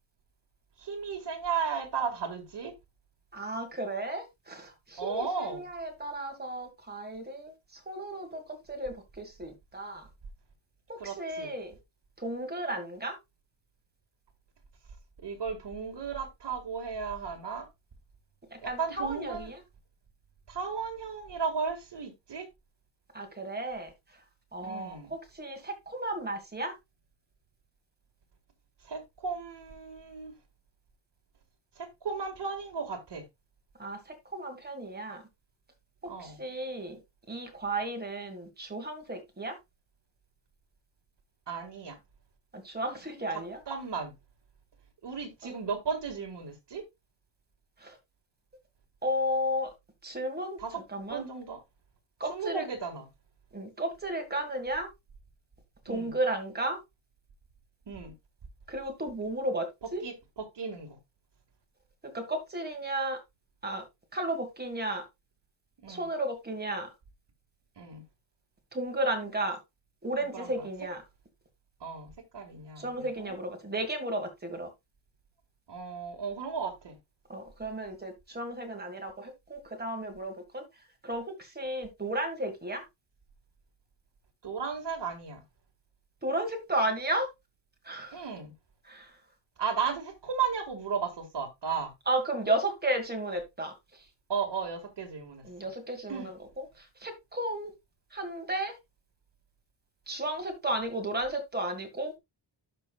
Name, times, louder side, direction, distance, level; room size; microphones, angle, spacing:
voice 1, 0.8-2.7 5.0-5.7 11.0-11.5 15.2-17.7 18.6-19.5 20.5-22.5 24.6-25.1 28.8-30.3 31.8-33.2 36.1-36.4 41.5-42.0 43.3-44.1 45.0-46.8 50.6-50.8 51.1-51.6 52.3-53.1 55.9-56.1 57.9-58.1 60.0-61.0 65.8-66.1 67.8-68.0 70.2-70.7 71.8-73.3 75.7-77.0 84.4-85.4 88.1-88.5 89.6-91.9 94.3-95.4 96.1-96.3, right 6 dB, 60° right, 2.0 m, -35 dB
voice 2, 3.3-7.5 7.9-8.4 8.7-10.0 10.9-11.8 12.2-13.1 18.7-19.6 23.1-23.9 24.5-26.7 33.8-34.0 34.3-35.2 36.2-37.0 37.3-39.6 42.5-43.6 45.4-45.5 47.8-48.0 49.0-49.7 50.0-50.6 50.9-51.2 52.2-52.7 53.5-54.9 55.9-56.8 58.7-59.7 59.9-60.0 62.1-63.2 63.6-63.8 64.1-65.0 65.9-66.9 68.7-69.6 70.0-71.0 72.8-74.7 77.3-80.6 81.0-82.8 86.2-87.3 87.9-88.2 88.9-89.1 92.1-93.7 95.5-97.7 98.1-98.7 100.1-102.2, right 1 dB, 20° right, 1.7 m, -33 dB
12.0 x 5.4 x 2.3 m
wide cardioid pair, 170°, 47 cm